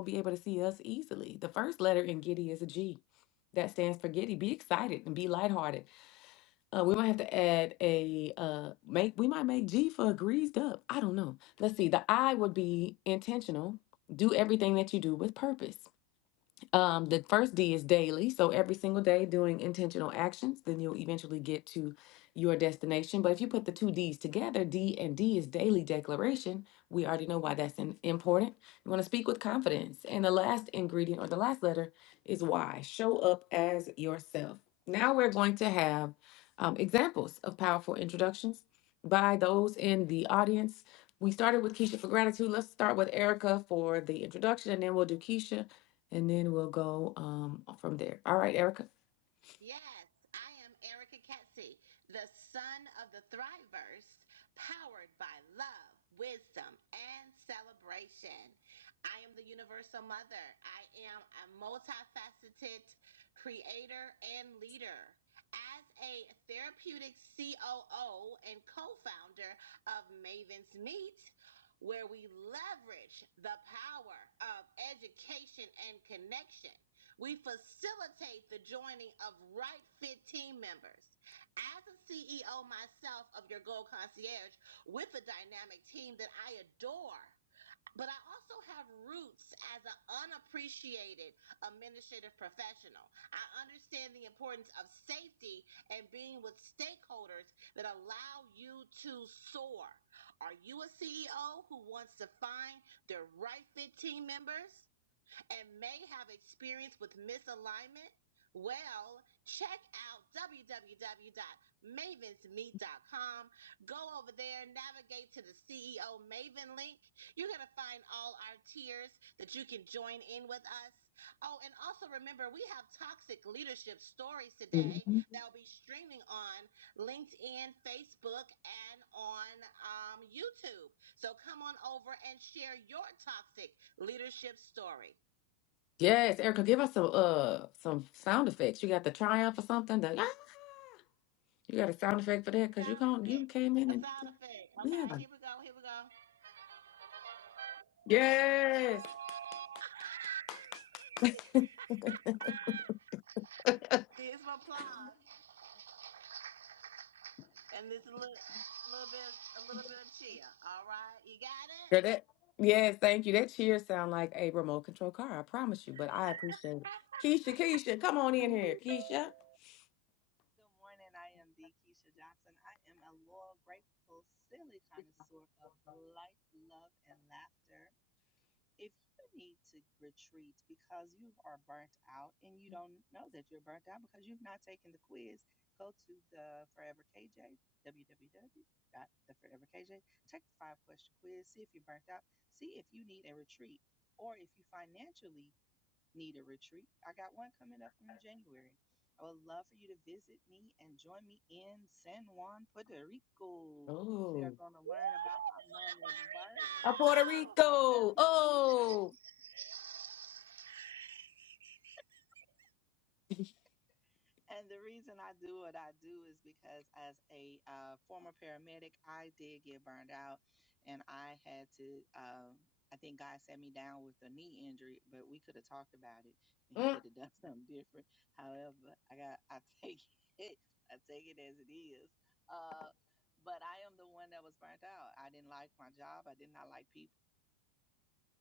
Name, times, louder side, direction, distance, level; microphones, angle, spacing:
voice 1, 0.0-3.0 3.5-6.3 6.7-13.8 14.1-15.7 16.7-26.6 26.9-34.6 34.9-38.6 39.0-45.7 46.1-48.9 49.5-49.6 124.7-125.2 136.0-141.0 141.7-144.0 144.8-145.2 148.1-149.0 151.2-152.4 153.4-154.0 161.9-162.2 162.6-166.8 167.2-169.3 169.7-169.8 203.9-204.5 206.8-209.1 213.3-213.5 226.8-227.0, left 22 dB, 40° left, 0.3 m, -32 dB
voice 2, 49.6-104.8 105.3-135.2 142.6-143.5 143.9-148.1 148.7-153.6 154.1-161.9 165.9-167.8 204.9-207.5 208.8-209.0 209.2-212.0 212.6-212.7, right 9 dB, 65° right, 2.3 m, -47 dB
Ringtone, 168.4-169.6, right 25 dB, 50° right, 2.0 m, -46 dB
voice 3, 170.6-173.8 174.1-177.9 178.8-178.9 179.2-185.4 185.8-187.6 187.8-188.6 188.9-189.1 189.4-192.2 192.5-193.8 194.2-195.5 196.1-198.8 199.2-203.9 204.3-206.7 207.9-209.2 214.5-230.6 230.9-232.1 232.5-232.9 233.4-237.2, left 1 dB, ahead, 2.5 m, -56 dB
figure-of-eight pair, 90°, 0 cm